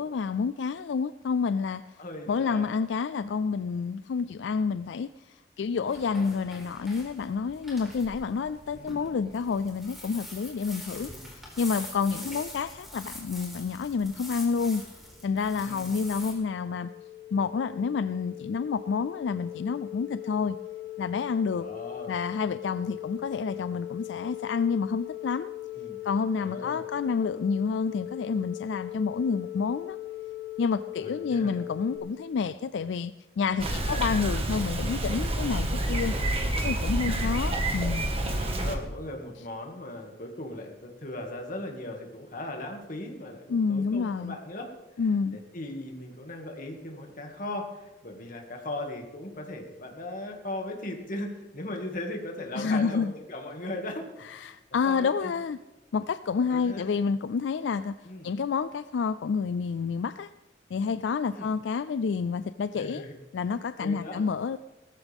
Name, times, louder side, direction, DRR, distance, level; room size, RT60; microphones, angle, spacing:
voice 1, 0.0-1.8 2.3-14.8 15.2-16.9 17.3-20.6 21.0-21.7 22.1-25.5 26.0-30.0 30.6-36.2 36.6-38.1 43.5-44.4 45.0-45.4 52.5-53.1 54.3-55.6 55.9-57.9 58.2-60.3 60.7-63.0 63.3-64.6, left 5 dB, 85° left, 14 dB, 0.4 m, -29 dB
voice 2, 2.0-2.7 5.9-6.3 8.7-9.1 10.9-11.3 12.2-12.3 15.5-15.9 21.5-22.1 22.9-23.2 25.7-26.0 26.4-26.8 31.0-31.6 33.6-34.0 37.0-37.4 38.4-44.7 45.3-54.1 54.5-54.6 54.8-55.3 56.5-56.9 58.0-58.3 61.3-61.5 62.7-63.2 63.5-64.2, left 1 dB, 50° left, 2 dB, 2.2 m, -38 dB
sound 1, 5.9-16.3, left 1 dB, ahead, 4.1 m, -44 dB
sound 2, 14.9-32.0, left 16 dB, 15° left, 4.3 m, -40 dB
Bicycle, 33.6-38.7, right 1 dB, 35° right, 1.7 m, -28 dB
19.0 x 14.0 x 3.6 m, 1.0 s
head